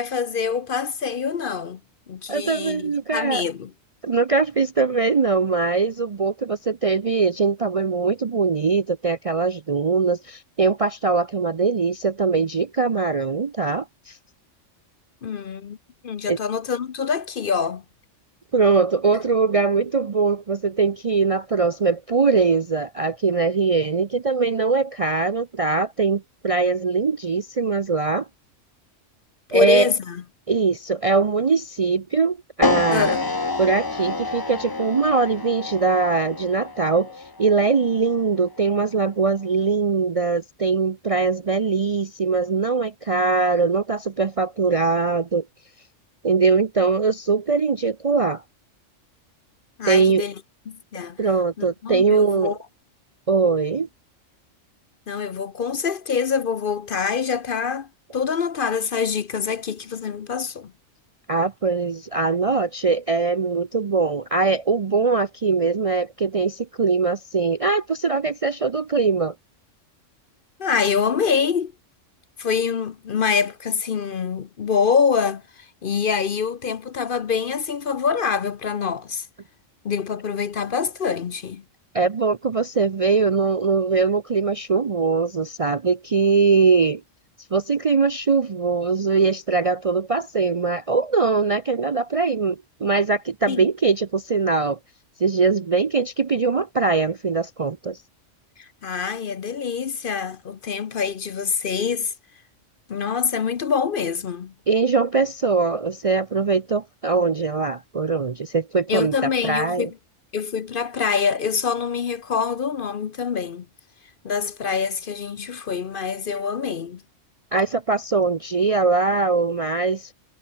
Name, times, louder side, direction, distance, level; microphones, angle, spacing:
voice 1, 0.0-1.8 2.1-3.7 15.2-15.8 16.0-17.8 29.5-30.2 32.9-33.2 49.8-50.3 50.7-51.2 51.6-52.6 55.1-60.7 70.6-71.7 72.4-79.3 79.8-81.6 93.5-93.7 98.6-102.1 102.9-104.5 108.9-109.9 110.3-113.7 114.2-117.0, left 6 dB, 50° left, 0.8 m, -25 dB
voice 2, 2.3-3.4 4.0-14.2 16.3-16.4 18.5-28.3 29.5-29.9 30.5-33.2 33.6-37.1 37.4-45.4 46.2-48.4 49.9-50.2 51.2-52.5 53.3-53.9 61.3-69.3 81.9-87.0 87.5-94.8 95.2-98.0 104.7-109.9 117.5-120.1, right 4 dB, 40° right, 0.5 m, -21 dB
sound 1, 32.6-38.8, left 3 dB, 20° left, 0.9 m, -28 dB
omnidirectional pair, 1.3 m